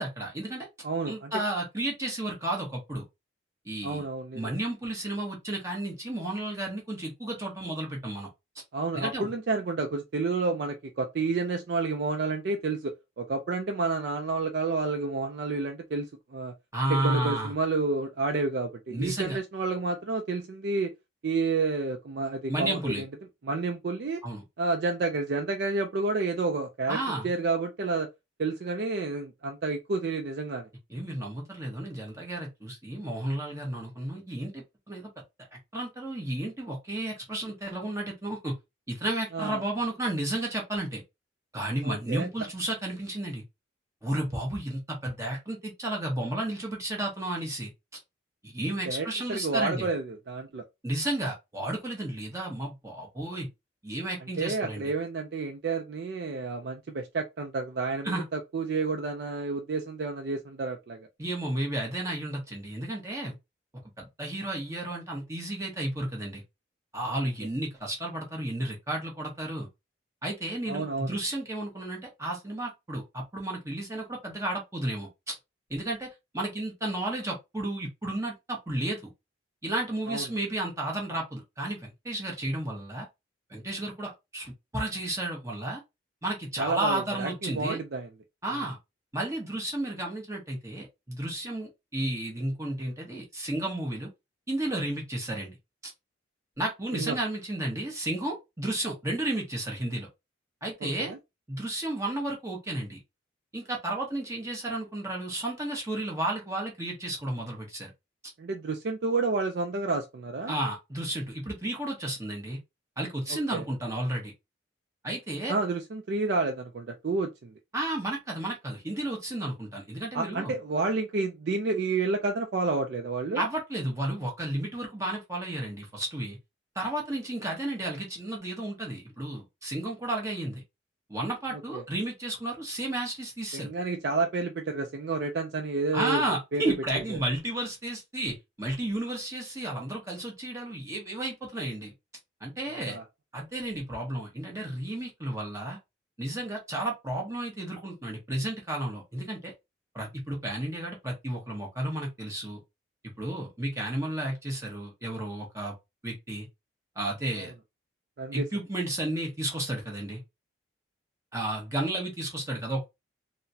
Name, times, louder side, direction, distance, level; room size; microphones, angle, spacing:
voice 1, 0.0-0.7 1.0-3.0 3.6-4.1 4.3-8.3 8.9-9.3 16.7-17.5 18.9-19.4 22.5-23.0 24.2-24.4 26.9-27.3 30.9-35.1 35.7-38.5 38.9-41.0 41.5-43.4 44.0-47.7 48.4-49.9 50.8-53.5 53.8-54.9 58.0-58.2 61.2-63.4 64.0-66.4 66.9-69.7 70.2-75.3 75.7-76.1 76.3-79.1 79.6-83.1 83.5-85.8 86.2-87.8 88.4-88.8 89.1-94.1 94.5-95.6 95.8-95.9 96.6-100.1 100.6-101.1 101.5-103.0 103.5-107.9 110.5-112.6 113.0-114.3 115.0-115.5 117.7-120.5 123.3-126.4 126.7-130.6 131.1-133.7 135.9-141.9 142.4-143.0 143.3-145.8 146.2-149.5 149.9-152.6 153.2-155.7 156.0-156.5 157.0-157.5 158.3-160.2 161.3-162.9, right 1 dB, 15° right, 0.9 m, -32 dB
voice 2, 0.8-1.3 3.8-4.6 8.7-16.5 16.9-20.9 21.2-23.0 23.4-24.2 24.6-27.0 27.2-28.1 28.4-30.7 39.3-39.6 41.8-42.3 48.9-50.6 54.4-61.1 70.7-71.2 80.1-80.2 86.6-88.1 96.9-97.2 101.0-101.2 108.4-110.5 113.5-113.6 115.5-117.5 120.1-123.4 131.5-131.8 133.5-136.2 136.5-136.7 137.1-137.2 142.9-143.0 157.4-157.5 158.2-158.4, right 3 dB, 55° right, 0.4 m, -30 dB
4.0 x 2.1 x 2.7 m
head